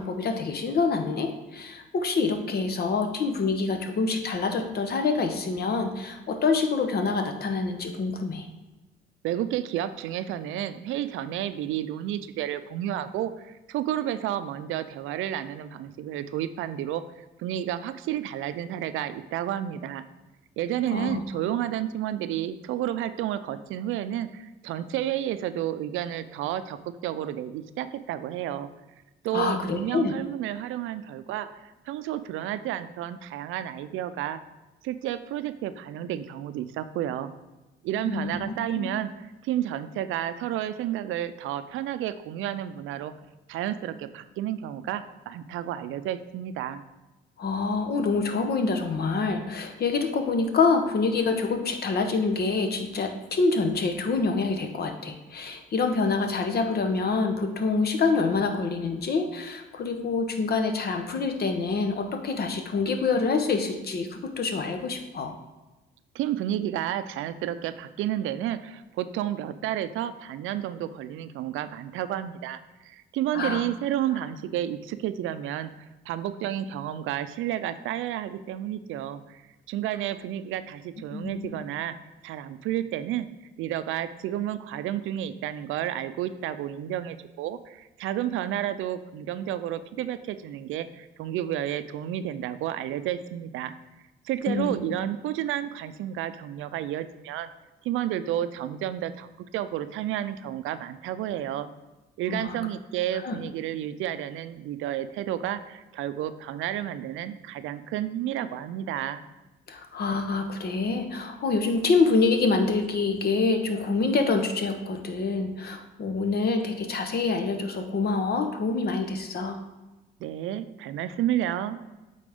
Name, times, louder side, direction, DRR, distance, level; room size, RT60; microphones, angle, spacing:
voice 1, 0.0-8.5 20.9-21.2 29.3-30.1 38.1-38.4 38.7-38.9 47.4-65.3 73.3-73.6 81.1-81.5 94.5-94.8 102.3-102.6 103.2-103.4 109.7-119.6, left 4 dB, 55° left, 5 dB, 1.0 m, -26 dB
voice 2, 9.2-17.0 17.4-20.0 20.6-28.7 29.2-34.4 34.8-37.3 37.8-39.1 39.4-43.1 43.5-46.8 66.1-79.4 79.7-82.0 82.2-83.3 83.6-93.7 94.2-97.5 97.8-101.7 102.2-109.2 120.2-121.8, right 11 dB, 85° right, 12 dB, 0.4 m, -31 dB
8.4 x 4.2 x 3.5 m, 1.1 s
cardioid pair, 90°, 20 cm